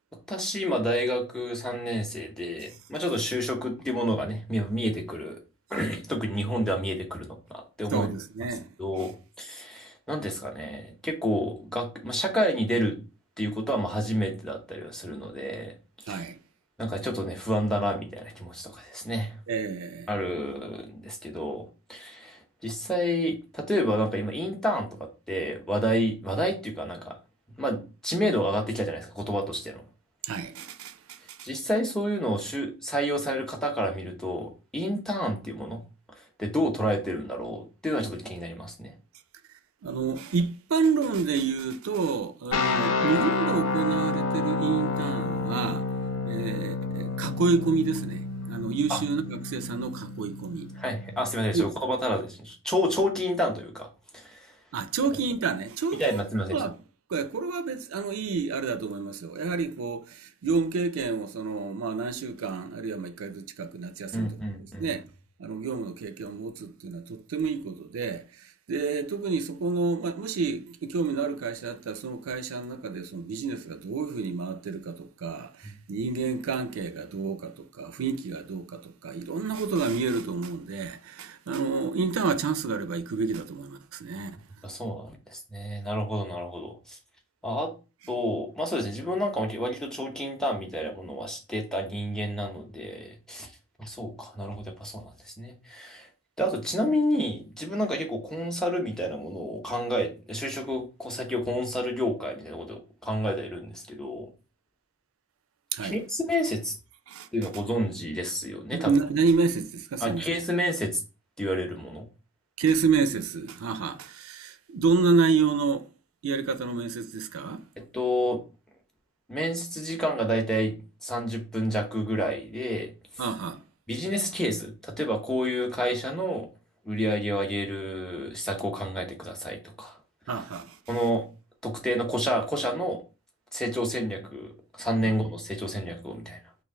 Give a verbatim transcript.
私、今、大学さんねん生で、まあ、ちょっと就職っていうものがね、見見えてくる。特に日本では見えてくるのかなって思そうでうんですけすね。ど、なんですかね、結構学、まあ、社会に出るっていうことはまあ初めてだったりはするので、はい。なんかちょっとね、不安だな、みたいな気持ちとかですね、あえるんですけど、実際、例えばなんか今、インターンとかって話題、話題っていうかなんか、まあ、知名度が上がってきたじゃないですか、言葉としての。ー、はい。実際そういうのをしゅ採用される方から見ると、インターンっていうものでどう捉えてるんだろうっていうのはちょっと気になりますね。あの、一般論で言うと、あの、日本で行われているインターンは、えー囲い込みですね。あの、優あ、秀な学生さんの囲い込み。はい。あ、すみません。ちょっと言葉足らずです。長、長期インターンというか、あ、長期インターンね。長期イみたいな、すみません。ちょっンターンは、これこれは別、あの、いいあれだと思いますよ。やはりこう、業務経験をその、まあ何週間、あるいはまあいっかげつ近く夏と、うんう休みとかでんうん。すね、あの、業務の経験を持つっていうのはとってもいいことで、で、特にそこの、まあ、もし興味のある会社だったら、その会社の中でそのビジネスがどういうふうに回ってるかとか、人間関係がどうかとか、雰囲気がどうかとか、いろんなことが見えると思うんで、あの、インターンはチャンスがあれば行くべきだと思いますね。あ、そうなんですね。なるほど、なるほど。ああと、まあそうですね。自分なんかも割と長期インターンみたいなものはしてた人間なので、あ、そうか。なるほど。やっぱそうなんですね。で、あとちなみに自分なんか結構コンサルみたいなものを考え、就職先をコンサル業界みたいなことを考えているんですけど、はい。ケース面接っていうのはご存知ですよね、多分。な、何面接ですか、すあ、いません。ケース面接って言われるもの。ケース面接。はは。どんな内容のやり方の面接ですか？えっと、面接時間がだいたいさんじゅっぷん弱ぐらいで、はは。ビジネスケース、例えばこういう会社の売り上げを上げる施策を考えてくださいとか、はは。この特定の個社、個社の成長戦略、さんねんごの成長戦略をみたいな。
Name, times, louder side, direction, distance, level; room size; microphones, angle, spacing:
voice 1, 0.3-5.4 5.7-8.1 8.8-13.0 13.4-15.7 16.1-16.2 16.8-19.4 20.1-27.2 27.6-29.8 31.4-35.8 36.4-38.9 48.9-49.0 50.8-54.5 55.9-56.6 64.1-64.9 75.6-75.7 84.6-87.0 87.4-87.7 88.1-93.5 93.8-96.1 96.4-104.3 105.8-106.7 107.3-108.9 110.0-111.0 111.4-112.1 117.9-118.4 119.3-122.9 123.9-126.5 126.8-130.0 130.9-131.3 131.6-133.0 133.5-136.4, equal, 5° left, 0.7 m, -29 dB
voice 2, 7.9-8.7 9.0-9.1 16.1-16.4 19.5-20.1 30.2-31.5 39.8-45.8 46.2-50.7 51.5-51.7 54.7-56.2 56.5-56.8 57.1-64.4 64.8-65.0 65.4-84.4 105.7-106.0 107.1-107.3 108.7-110.3 112.6-115.9 116.2-117.6 123.2-123.6 130.3-130.8 135.0-135.1, right 5 dB, 80° right, 0.4 m, -29 dB
sound 1, 42.5-51.4, left 3 dB, 75° left, 0.5 m, -30 dB
3.1 x 2.5 x 3.6 m
head